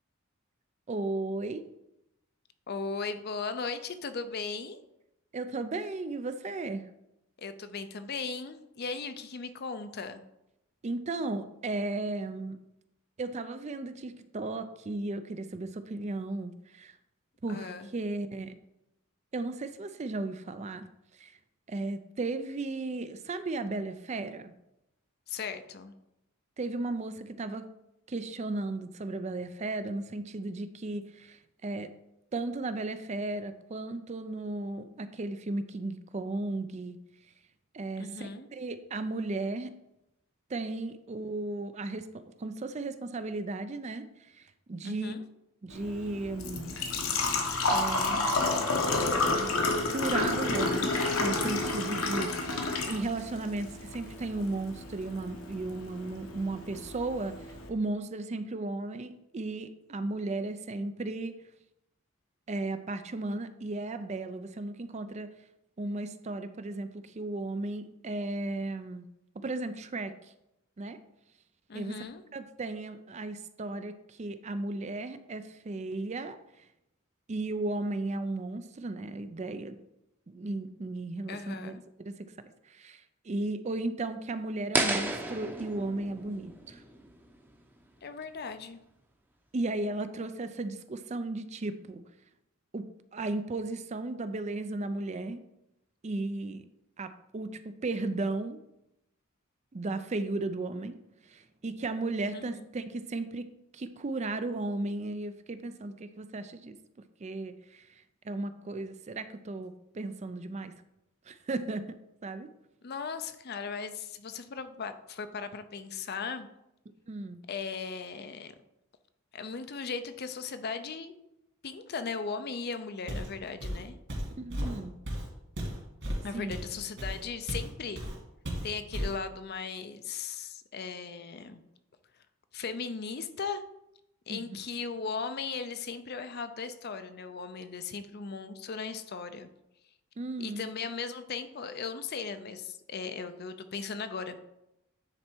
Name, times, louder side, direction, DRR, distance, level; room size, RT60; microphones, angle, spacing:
voice 1, 0.9-1.6 5.3-6.9 10.8-12.6 13.2-17.0 17.4-18.6 19.3-20.9 21.1-21.3 21.7-24.5 26.6-27.7 28.1-31.9 32.3-37.0 37.7-39.7 40.5-45.1 45.6-46.8 47.7-48.3 49.2-49.6 49.9-61.4 62.5-65.3 65.8-69.1 69.4-70.1 70.8-71.0 71.7-72.0 72.3-76.7 77.3-79.8 80.3-82.3 82.6-86.8 89.5-92.0 92.7-95.4 96.0-96.7 97.0-98.6 99.7-101.0 101.3-103.5 103.7-106.8 107.2-110.7 111.3-111.9 112.2-112.5 117.1-117.4 124.4-124.9 126.3-126.5 134.3-134.4 140.2-140.7, right 2 dB, 30° right, 11 dB, 0.4 m, -35 dB
voice 2, 2.7-4.8 7.4-10.2 17.5-17.9 25.3-25.9 38.0-38.5 44.8-45.2 71.7-72.2 81.3-81.8 88.0-88.8 102.3-102.6 112.8-116.5 117.5-118.5 119.3-121.1 121.6-123.9 126.2-128.0 128.6-131.6 132.5-133.6 134.3-139.5 140.4-144.4, left 5 dB, 50° left, 10 dB, 0.5 m, -37 dB
Engine / Trickle dribble / Fill (with liquid), 45.7-57.7, left 2 dB, 80° left, 1.3 m, -31 dB
sound 1, 84.7-87.8, right 1 dB, 10° right, 0.8 m, -33 dB
Walk footsteps, 123.1-123.4 123.6-127.7 128.0-128.2 128.5-129.2, equal, 55° right, 2.6 m, -34 dB
9.8 x 4.2 x 4.5 m, 0.87 s
head